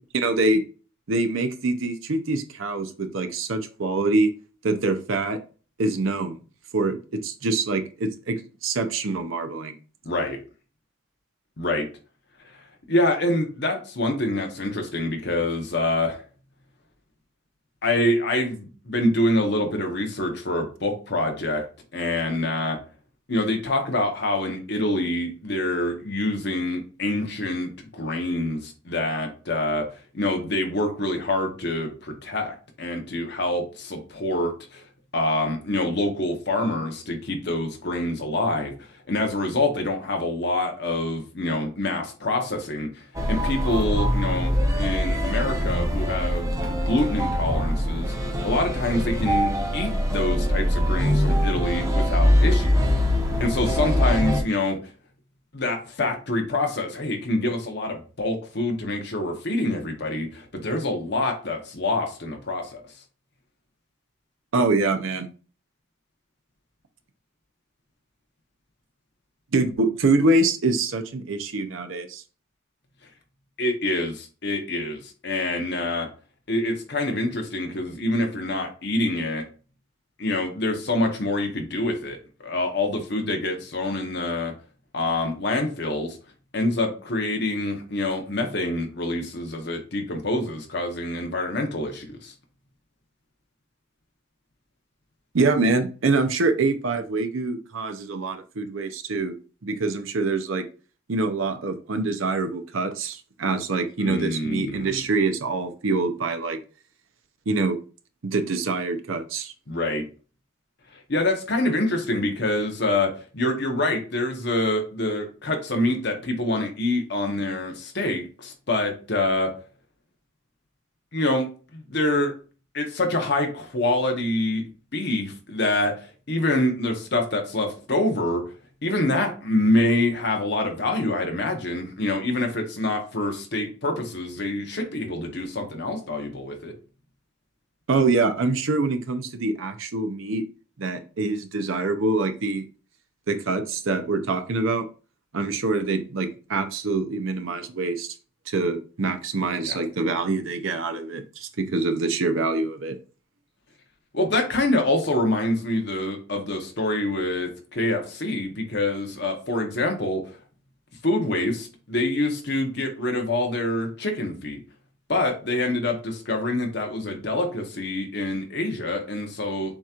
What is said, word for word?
You know, they they make the they treat these cows with like such quality that their fat is known for it's just like it's exceptional marbling. Right. Right. Yeah, and that's one thing that's interesting because uh, I I've been doing a little bit of research for a book project, and uh, you know, they talk about how in Italy they're using ancient grains that uh, you know they work really hard to protect and to help support um, you know local farmers to keep those grains alive. And as a result, they don't have a lot of, you know, mass processing. And people, you know, in America who have gluten intolerances, a lot of times they can eat those types of grains from Italy without issue. And so sometimes, you know, that factory process, hey, it can give us a lot of bulk food to make sure we're feeding everybody, but there's a lot that's lost in the process. Oh, yeah, man. Dude, food waste is such an issue nowadays. It is. It is. And uh, it, it's kind of interesting because even if you're not eating it, you know, there's so much more you could do with it. Uh, all the food that gets thrown in the um, landfills ends up creating, you know, methane releases as it decomposes, causing environmental issues. Yeah, man. And I'm sure A five Wagyu causes a lot of food waste too, because I'm sure there's like, you know, a lot of undesirable cuts as like, you know, this mm. meat industry is all fueled by like, you know, the desired cuts. Right. Yeah, that's kind of interesting because uh, you're you're right. There's uh, the cuts of meat that people want to eat on their steaks, but, uh, you know, they're it's such a high quality beef that even the stuff that's left over, even that may have a lot of value, I'd imagine. You know, even if it's not for steak purposes, they should be able to do something else valuable with it. Oh, yeah. I'm sure when it comes to the actual meat that is desirable, like the the cuts that we're talking about, I'm sure they like absolutely minimize waste to maximize yeah. like the value they get out of it just because of the sheer value of it. Well, that kind of also reminds me the of the story with K F C because, uh, for example, food waste, they used to get rid of all their chicken feet, but they ended up discovering that that was a delicacy in Asia, and so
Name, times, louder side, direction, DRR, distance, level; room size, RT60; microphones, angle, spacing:
voice 1, 0.2-0.6 1.1-4.3 4.6-5.4 5.8-6.4 6.7-9.7 64.5-65.3 69.5-72.2 95.3-99.3 99.6-100.6 101.1-106.6 107.5-107.8 108.2-109.5 137.9-140.4 140.8-142.7 143.3-144.9 145.3-148.1 148.5-153.0, right 3 dB, 80° right, 8 dB, 0.7 m, -25 dB
voice 2, 10.0-10.4 11.6-11.8 12.9-16.2 17.8-21.6 21.9-22.8 23.3-34.8 35.1-48.1 48.4-52.8 53.4-54.8 55.5-62.8 73.6-76.1 76.5-79.4 80.2-82.2 82.4-84.5 84.9-86.2 86.5-92.3 104.0-105.0 109.7-110.0 111.1-119.5 121.1-121.5 121.7-122.3 122.7-124.6 124.9-128.4 128.8-136.7 149.6-149.8 154.1-160.2 161.0-164.6 165.1-169.7, left 1 dB, 55° left, 3 dB, 1.0 m, -26 dB
sound 1, 43.1-54.4, equal, 15° right, 0.7 m, -23 dB
7.0 x 3.0 x 2.4 m, 0.37 s
head